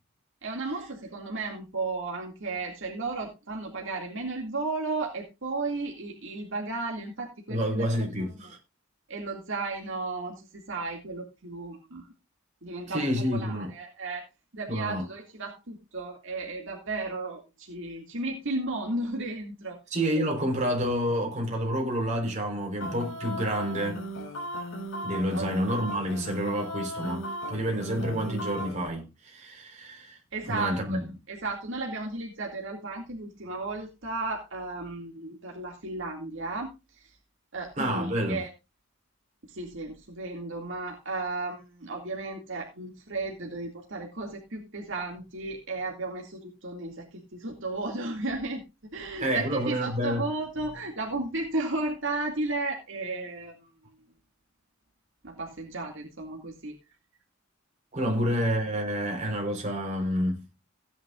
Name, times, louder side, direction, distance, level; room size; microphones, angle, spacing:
voice 1, 0.4-7.9 8.4-8.5 9.1-12.1 12.6-14.2 14.5-20.0 25.3-25.5 30.3-37.2 37.5-38.5 39.5-48.6 48.9-53.7 55.2-56.8 58.0-58.4, right 3 dB, 60° right, 2.3 m, -34 dB
voice 2, 7.5-8.6 12.9-13.7 14.7-15.1 19.9-24.0 25.0-30.2 30.5-31.0 37.8-38.4 49.2-50.2 57.9-60.5, equal, 35° right, 4.1 m, -29 dB
sound 1, 22.8-28.9, equal, 60° left, 4.5 m, -36 dB
17.0 x 9.7 x 2.5 m
head